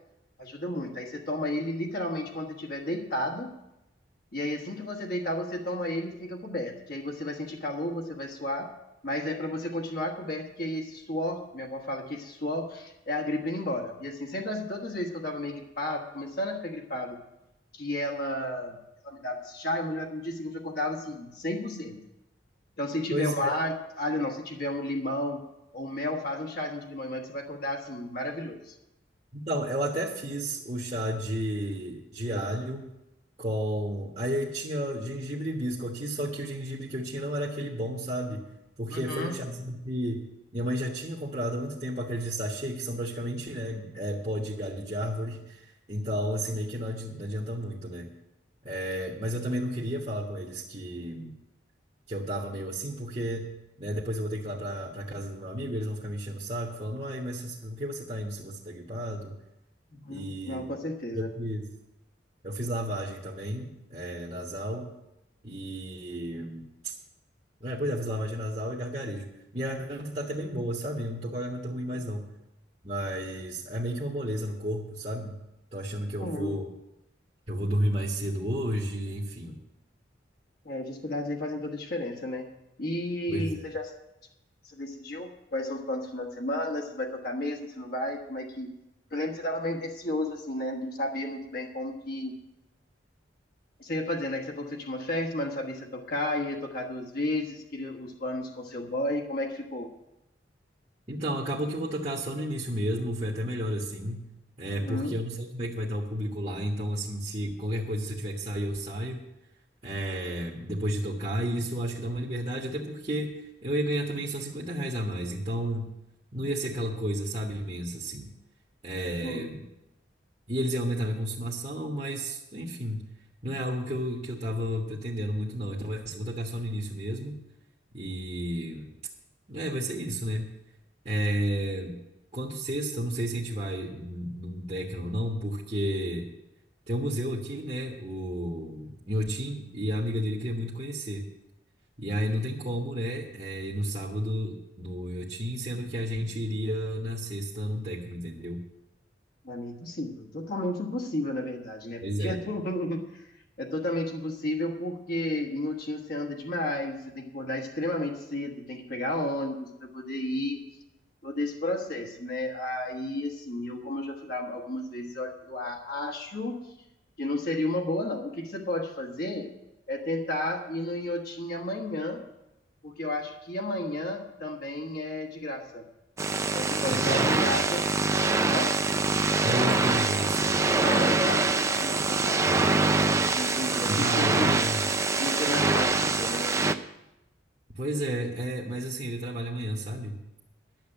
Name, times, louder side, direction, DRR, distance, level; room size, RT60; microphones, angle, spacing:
voice 1, 0.4-3.5 4.3-8.7 9.0-17.2 17.7-18.8 19.0-22.0 22.8-25.4 25.7-28.7 38.9-39.3 59.9-61.3 71.9-72.0 76.2-76.5 80.6-82.5 82.8-83.8 84.6-88.7 89.1-92.4 93.8-99.9 104.7-105.1 119.2-119.5 149.4-153.3 153.6-160.6 161.2-166.6 167.2-169.5 169.9-172.2 172.8-175.8 176.5-177.9 178.5-178.8 180.8-182.7 183.3-184.5 185.2-186.5, left 1 dB, 55° left, 1 dB, 1.4 m, -32 dB
voice 2, 23.1-23.6 29.3-32.9 33.4-38.5 38.8-40.2 40.5-48.1 48.6-51.3 52.1-53.5 53.8-59.4 60.1-60.6 61.1-61.7 62.4-64.9 65.4-66.9 67.6-69.3 69.5-72.3 72.8-75.4 75.7-76.7 77.5-79.6 83.3-83.7 101.1-104.3 104.6-109.2 109.8-115.9 116.3-118.3 118.8-119.6 120.5-123.1 123.4-127.3 127.9-128.9 129.5-130.5 131.0-131.9 132.3-136.3 136.9-141.3 142.0-148.6 152.0-152.4 176.9-177.5 179.4-180.5 182.4-182.7 183.8-184.9 187.7-190.2, equal, 35° right, -3 dB, 1.3 m, -32 dB
sound 1, 176.2-186.7, right 3 dB, 15° right, 0.4 m, -24 dB
10.5 x 7.6 x 9.0 m, 0.91 s
head